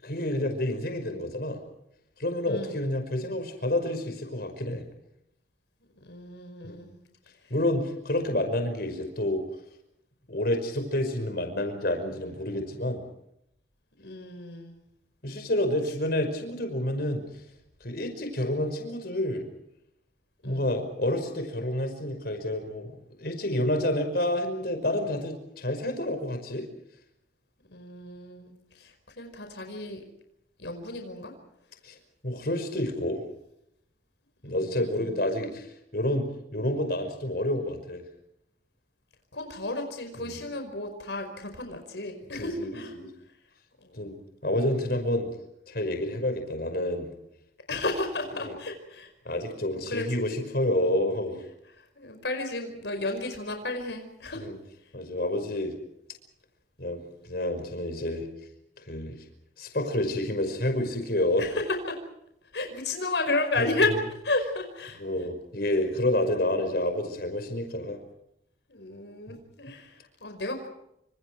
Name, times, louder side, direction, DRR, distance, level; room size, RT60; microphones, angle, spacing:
voice 1, 0.0-1.6 2.2-4.8 6.6-6.8 7.5-9.4 10.3-13.0 15.2-17.3 17.8-19.5 20.4-26.7 31.8-32.0 32.2-33.2 34.4-38.0 40.2-40.4 42.4-43.1 43.9-44.1 44.4-45.3 45.7-47.1 48.4-48.5 49.2-51.4 54.4-54.5 54.9-55.7 56.8-58.3 58.8-59.2 59.6-61.5 63.6-63.8 65.0-68.0 69.3-69.4, left 1 dB, 60° left, 6 dB, 5.5 m, -29 dB
voice 2, 2.5-2.8 6.0-7.0 7.4-7.5 14.0-14.8 20.4-20.6 27.7-30.0 30.6-31.3 34.4-35.3 39.3-42.9 43.8-44.1 47.7-49.1 49.9-50.0 52.0-54.5 61.4-62.0 62.5-64.0 64.2-65.0 68.7-70.7, left 2 dB, 80° left, 6 dB, 5.1 m, -33 dB
29.5 x 27.0 x 4.8 m, 0.79 s
head